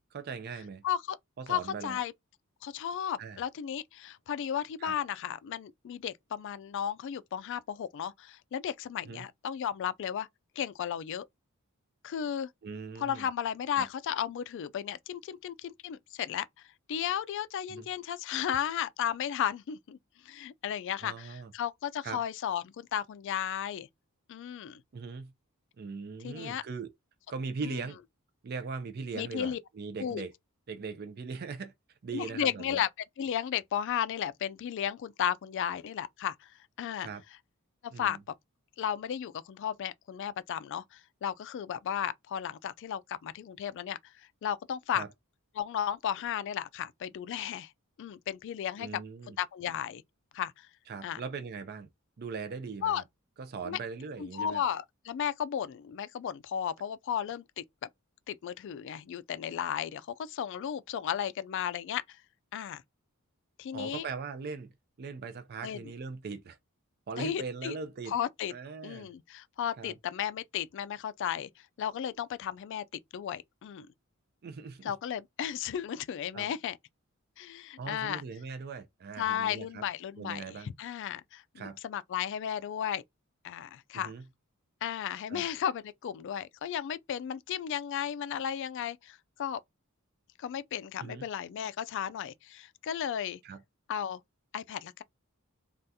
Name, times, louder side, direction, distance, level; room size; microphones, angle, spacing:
voice 1, 0.1-0.8 1.4-2.0 3.2-3.4 4.8-4.9 9.0-9.3 12.6-13.3 13.7-13.8 17.7-17.9 21.0-21.5 22.0-22.2 24.9-25.3 25.8-26.9 27.3-28.0 28.4-30.3 30.7-31.7 32.0-32.8 37.0-37.2 37.9-38.2 44.9-45.1 48.8-49.4 50.9-51.9 52.2-53.0 53.4-54.6 63.7-64.7 65.0-66.6 67.1-68.1 68.5-69.1 69.8-70.0 74.4-74.9 76.3-76.5 77.8-79.8 80.2-80.7 81.6-81.8 83.9-84.2 85.3-85.5 91.0-91.2 93.4-93.6, right 5 dB, 50° right, 0.4 m, -40 dB
voice 2, 0.8-1.2 1.5-2.1 2.6-10.3 10.6-11.3 12.0-12.5 13.0-16.5 16.9-20.0 20.2-23.9 24.3-24.8 26.2-26.6 27.6-27.8 29.1-29.6 30.0-30.2 32.1-36.5 36.8-37.1 37.8-38.2 38.8-45.0 45.6-47.7 48.0-48.9 49.4-50.0 50.3-50.7 51.0-51.2 52.8-53.0 53.6-53.8 54.2-57.6 58.3-62.2 62.5-62.8 63.6-64.0 65.6-65.9 67.2-67.8 68.1-68.5 68.8-71.5 71.8-72.8 73.1-73.9 74.8-76.8 77.4-78.2 79.2-83.0 83.4-84.1 84.8-89.6 90.4-93.4 93.9-94.2 94.5-95.0, left 9 dB, 60° left, 0.3 m, -34 dB
3.5 x 2.3 x 2.7 m
head